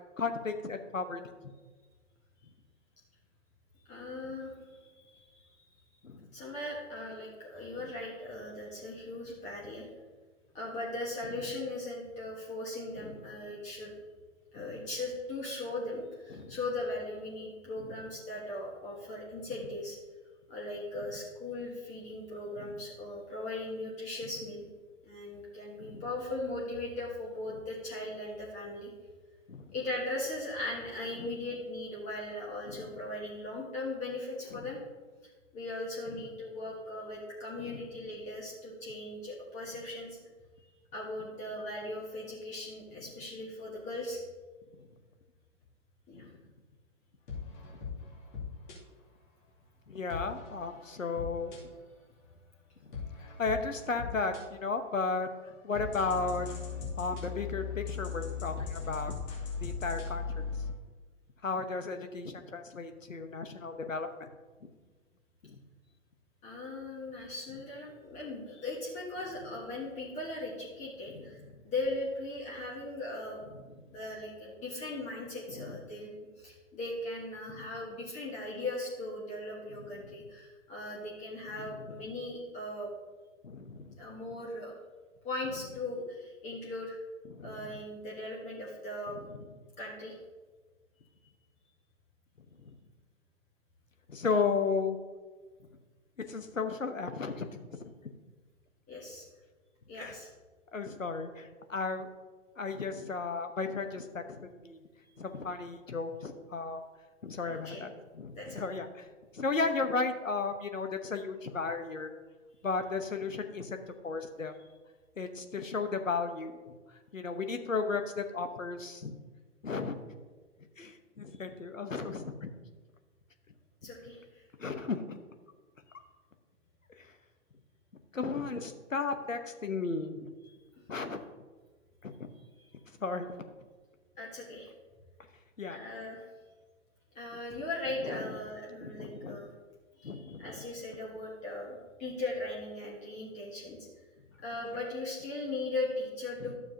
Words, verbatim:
conflicts and poverty? Uh, somewhere, uh, like uh, you are right, uh, that's a huge barrier. Uh, but the solution isn't uh, forcing them. Uh, it should uh, it should to show them show the value. We need programs that uh, offer incentives, uh, like uh, school feeding programs or providing nutritious meal, and can be powerful motivator for both the child and the family. It addresses an uh, immediate need while also providing long-term benefits for them. We also need to work uh, with community leaders to change perceptions about the value of education, especially for the girls. Yeah. Yeah, um, so I understand that, you know, but what about um, the bigger picture we're talking about, the entire countries? How does education translate to national development? Uh, national development. It's because uh, when people are educated, they will be having uh, uh, like different mindsets. Uh, they they can uh, have different ideas to develop your country. Uh, they can have many uh, uh, more uh, points to include uh, in the development of the country. So it's a social effort. Yes, yes. I'm sorry. I I just uh, my friend just texted me some funny jokes. Uh, I'm sorry about that. Okay, that's So okay. yeah. So yeah, you're right. Um, you know that's a huge barrier, but the solution isn't to force them. It's to show the value. You know, we need programs that offers incentive. I'm so sorry. It's okay. Come on, stop texting me. Sorry. That's okay. Yeah. Uh, uh, you are right. Uh, like uh, as you said about uh, teacher training and re-intentions, uh, but you still need a teacher to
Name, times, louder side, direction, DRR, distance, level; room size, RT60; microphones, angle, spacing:
voice 1, 0.2-1.5 6.0-6.3 13.0-13.1 14.6-14.7 16.3-16.6 22.6-22.7 25.8-26.0 29.5-29.7 31.2-31.3 32.7-32.9 34.5-34.7 37.6-37.8 46.1-46.3 49.9-51.6 52.8-55.3 55.6-56.5 57.0-59.1 59.6-60.5 61.4-64.3 64.6-64.7 65.4-65.6 71.1-71.2 75.5-75.8 81.6-81.9 83.4-84.0 87.3-87.7 89.3-89.4 92.6-92.7 94.1-95.0 96.3-97.5 100.0-100.2 100.7-102.1 102.6-104.8 105.2-106.8 107.2-109.1 109.3-112.1 112.6-113.8 114.0-114.5 115.2-116.8 117.1-119.2 119.6-120.0 120.8-122.5 124.6-125.2 127.0-127.1 128.1-130.3 130.9-131.2 132.0-132.1 133.0-133.3 135.6-135.8 138.0-138.3 138.8-139.4 140.0-140.6 146.4-146.5, left 4 dB, 85° left, 7 dB, 1.0 m, -35 dB
voice 2, 3.9-4.5 4.8-5.6 6.3-9.9 10.5-14.0 14.5-20.0 20.5-24.6 25.0-28.9 29.7-34.8 35.5-40.2 40.6-44.2 46.1-46.3 66.4-73.4 73.9-82.9 84.0-84.7 85.2-87.0 87.4-89.2 89.8-90.2 98.9-99.3 99.9-100.3 107.4-107.8 108.3-108.6 123.8-124.4 134.2-134.7 135.7-136.2 137.1-139.5 140.0-143.9 144.4-146.6, left 2 dB, 20° left, -3 dB, 1.3 m, -39 dB
sound 1, 47.3-48.8 50.1-51.9 52.9-54.4 55.1-60.7, left 6 dB, 40° left, 2.6 m, -39 dB
12.0 x 7.1 x 2.7 m, 1.4 s
figure-of-eight pair, 125°, 38 cm